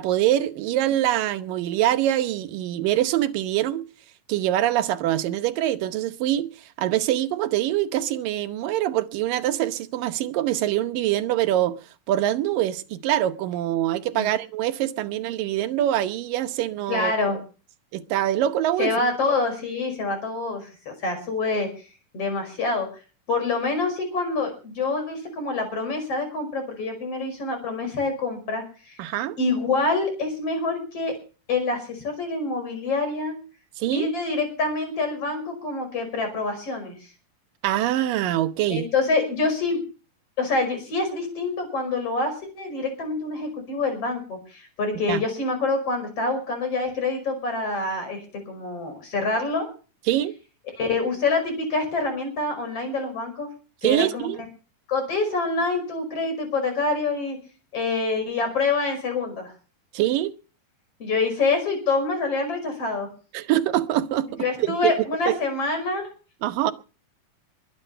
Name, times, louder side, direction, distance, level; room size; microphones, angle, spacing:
voice 1, 0.0-3.8 4.3-6.5 6.8-11.8 12.1-17.1 17.9-18.9 29.0-29.4 33.8-34.1 37.6-38.9 45.1-45.2 50.1-50.3 53.8-54.4 59.9-60.3 63.3-64.3 64.6-64.9 65.3-65.4 66.4-66.7, right 13 dB, 85° right, 2.7 m, -24 dB
voice 2, 16.9-17.4 18.8-21.7 22.1-22.9 23.3-29.0 29.4-31.1 31.5-33.3 33.9-36.9 38.7-39.8 40.4-48.2 48.5-49.7 50.8-53.5 53.8-54.3 54.9-57.4 57.7-59.5 61.0-63.1 64.4-66.1, left 3 dB, 45° left, 6.3 m, -26 dB
22.0 x 9.6 x 5.5 m
omnidirectional pair, 3.9 m